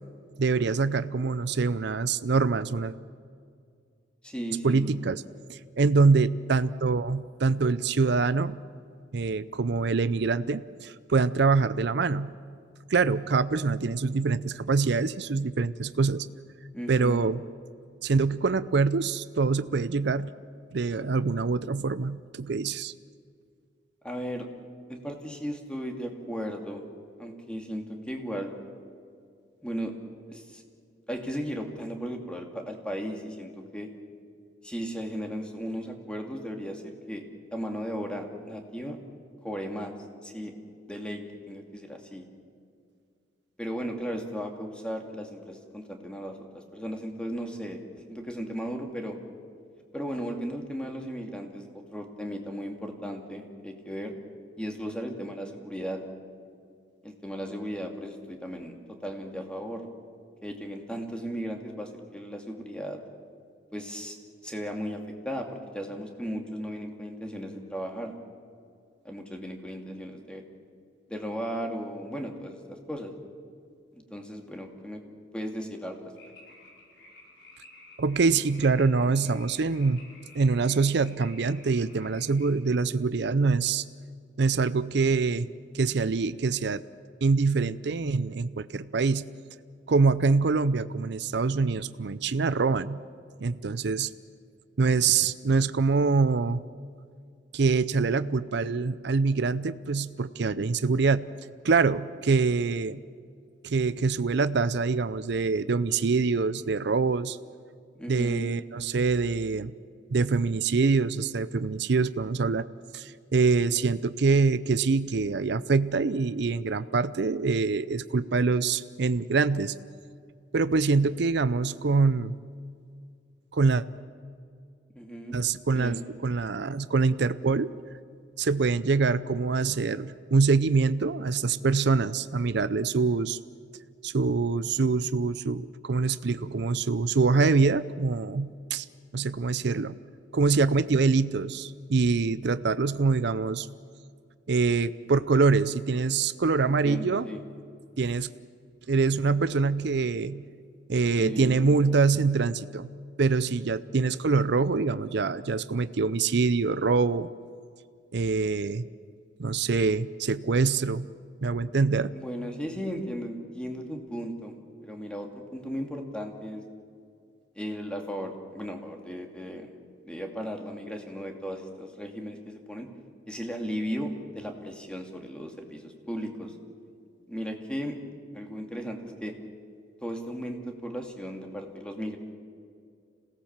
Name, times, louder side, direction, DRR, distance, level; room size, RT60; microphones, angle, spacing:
voice 1, 0.4-2.9 4.6-5.2 5.5-8.6 9.1-12.3 12.9-16.3 16.9-17.4 18.0-20.3 20.7-22.9 78.0-80.0 80.3-83.8 84.4-85.5 85.7-86.8 87.2-89.2 89.9-93.0 93.4-94.1 94.8-96.6 97.5-101.3 101.6-103.0 103.6-107.4 108.1-109.7 110.1-112.7 112.9-119.7 120.5-122.3 123.5-123.8 125.3-127.7 128.4-133.4 134.0-138.9 139.1-139.9 140.3-143.7 144.5-147.2 148.0-148.3 148.9-150.4 150.9-152.9 153.2-157.3 158.1-158.8 159.4-161.1 161.4-162.1, right 4 dB, 65° right, 14 dB, 0.5 m, -25 dB
voice 2, 4.2-4.9 16.7-17.3 24.0-24.5 24.9-26.8 27.2-28.5 29.6-29.9 30.3-30.6 31.1-33.9 34.6-37.2 37.5-39.0 39.4-39.9 40.2-40.5 40.9-42.2 43.6-47.8 48.1-49.2 49.9-54.1 54.6-56.0 57.0-58.7 59.0-59.8 60.4-63.0 63.7-64.2 64.4-65.5 65.7-68.1 69.0-70.4 71.1-73.1 73.9-75.0 75.3-76.0 108.0-108.5 125.0-125.4 125.7-126.0 146.6-147.4 151.2-151.6 162.1-164.6 164.8-166.6 167.6-169.7 170.0-172.9 173.3-176.5 177.3-178.0 178.3-179.3 180.0-182.2, equal, 5° left, 3 dB, 2.3 m, -36 dB
sound 1, 76.1-82.5, left 2 dB, 70° left, 5.6 m, -52 dB
27.0 x 17.5 x 7.4 m, 2.2 s
head